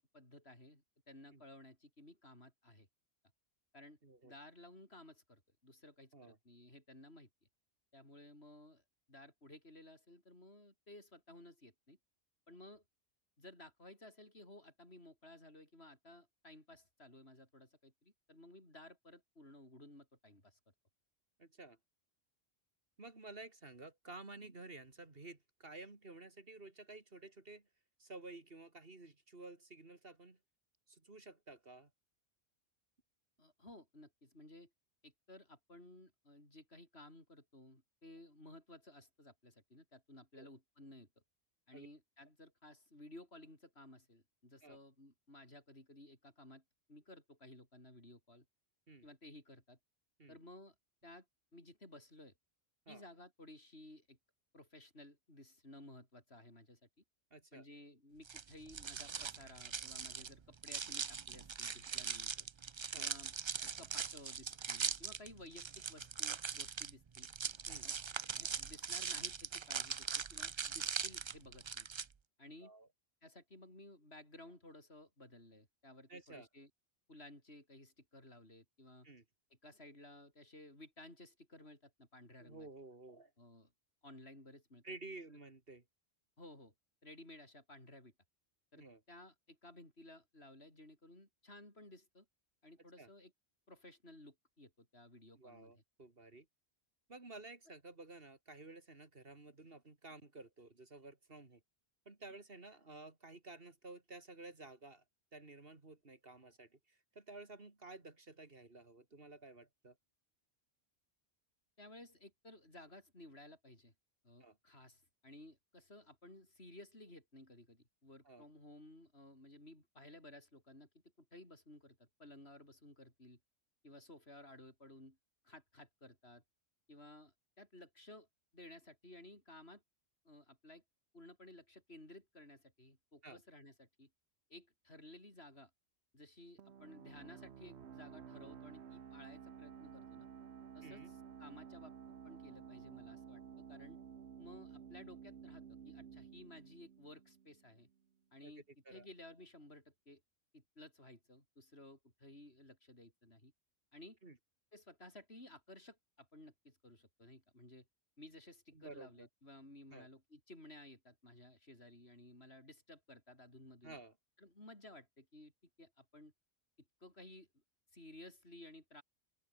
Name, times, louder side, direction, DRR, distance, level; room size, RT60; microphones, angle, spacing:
voice 1, 0.1-2.9 3.7-4.0 4.2-7.3 7.9-8.8 9.1-12.0 12.5-12.8 13.4-20.6 33.4-34.7 35.0-41.1 41.7-46.6 46.9-48.4 49.0-49.8 50.3-50.7 51.0-51.3 51.5-52.3 52.9-54.2 54.5-56.9 57.5-62.5 63.0-63.3 63.6-67.3 67.8-68.0 68.3-71.9 72.4-72.7 73.2-76.7 77.1-79.1 79.6-82.7 83.4-83.7 84.0-84.8 86.4-86.7 87.0-88.1 88.7-92.3 92.6-93.3 93.7-95.7 111.8-113.9 114.2-120.9 121.2-123.4 123.8-125.2 125.4-126.4 126.9-128.3 128.5-129.8 130.2-130.8 131.1-134.1 134.5-135.7 136.1-140.3 140.7-141.9 142.2-144.0 144.4-147.9 148.3-148.6 148.9-150.2 150.5-153.5 153.9-154.2 154.7-157.9 158.2-164.0 164.4-165.5 165.8-166.3 167.0-167.5 167.9-169.0, left 1 dB, 65° left, 7.6 m, -57 dB
voice 2, 4.0-4.3 6.1-6.4 21.4-21.8 23.0-27.7 28.0-30.4 30.9-31.9 40.3-40.5 41.7-41.9 44.6-44.8 48.9-49.1 50.2-50.4 52.9-53.0 57.3-57.7 62.9-63.1 67.7-67.9 72.6-72.9 76.1-76.5 79.0-79.2 82.4-83.3 84.8-85.8 88.8-89.0 92.8-93.1 95.3-96.5 97.1-101.6 102.1-105.0 105.3-110.0 114.4-114.6 118.2-118.4 133.2-133.4 140.8-141.1 148.4-148.5 148.8-149.1 154.2-154.4 158.7-159.3 159.9-160.1 163.8-164.1, right 2 dB, 55° right, 3.0 m, -53 dB
sound 1, 58.2-72.0, right 6 dB, 35° right, 0.4 m, -41 dB
sound 2, 136.6-148.0, right 8 dB, 70° right, 1.3 m, -53 dB
open air
omnidirectional pair, 1.1 m